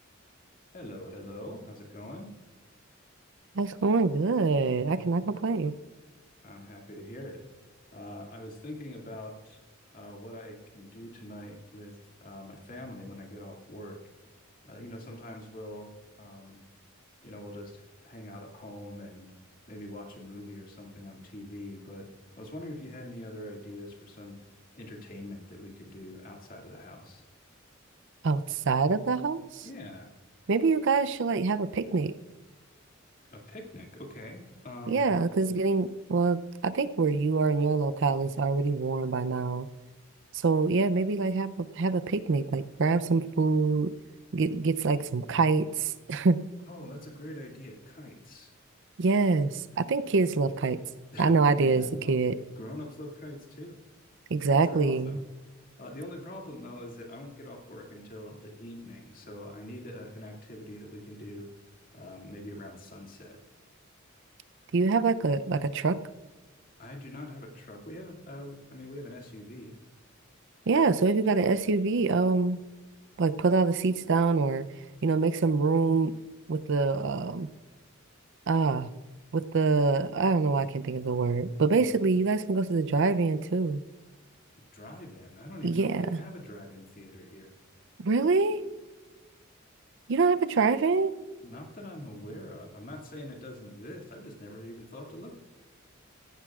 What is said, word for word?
Hello, hello. How's it going? That's going good. I cannot complain. I'm happy to hear it. Uh, I was thinking about uh, what I can do tonight with uh, my family when I get off work. Uh, you know, sometimes we'll, um, you know, we'll just hang out at home and maybe watch a movie or something on T V. But I was wondering if you had any other ideas for some entertainment that we could do outside of the house. Outside of the house? Yeah, Maybe you guys should like have a picnic. a picnic. Okay. Um, Yeah, because getting, well, I think where you are in your locale is already warm by now. So yeah, maybe like have a have a picnic, like grab some food, get gets like some kites. Oh, that's a great idea. Kites. Yes, I think kids love kites. I know I did as a kid. Grown-ups love kites too. That's awesome. Exactly. Uh, the only problem though is that I won't get off work until the evening, so I need uh, an activity that we can do um, maybe around sunset. Do you have like a like a truck? I do not have a truck. We have, a, uh, I mean, we have an S U V. Yeah, so if you got an S U V, um, like put all the seats down or, you know, make some room with the um ah with the I don't know why I can't think of the word. But basically you guys can go to the drive-in too. Drive-in. I don't even know if we Yeah. have a drive-in theater here. Really? You don't have a drive-in? Not that I'm aware of. I'm not saying it doesn't exist. I've just never even thought to look.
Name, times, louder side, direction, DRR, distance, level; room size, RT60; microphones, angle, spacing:
voice 1, 0.7-2.3 6.4-7.4 7.9-9.6 9.9-14.0 14.6-16.6 17.2-19.3 19.7-22.1 22.4-27.2 29.6-30.1 33.3-35.0 46.7-48.5 51.1-52.2 52.6-53.8 54.4-55.2 55.8-63.4 66.8-69.8 81.7-81.8 84.7-87.5 91.4-95.3, left 1 dB, 45° left, 2 dB, 2.2 m, -44 dB
voice 2, 3.5-5.7 28.2-29.6 30.5-32.2 34.9-39.7 40.3-43.9 44.3-46.4 49.0-50.8 51.2-52.4 54.3-55.2 64.7-66.0 70.7-72.6 73.2-74.7 75.0-76.1 76.5-77.5 78.5-78.9 79.3-83.8 85.6-86.2 88.0-88.6 90.1-91.2, right 4 dB, 60° right, 14 dB, 0.5 m, -25 dB
16.0 x 15.0 x 2.4 m, 1.2 s
head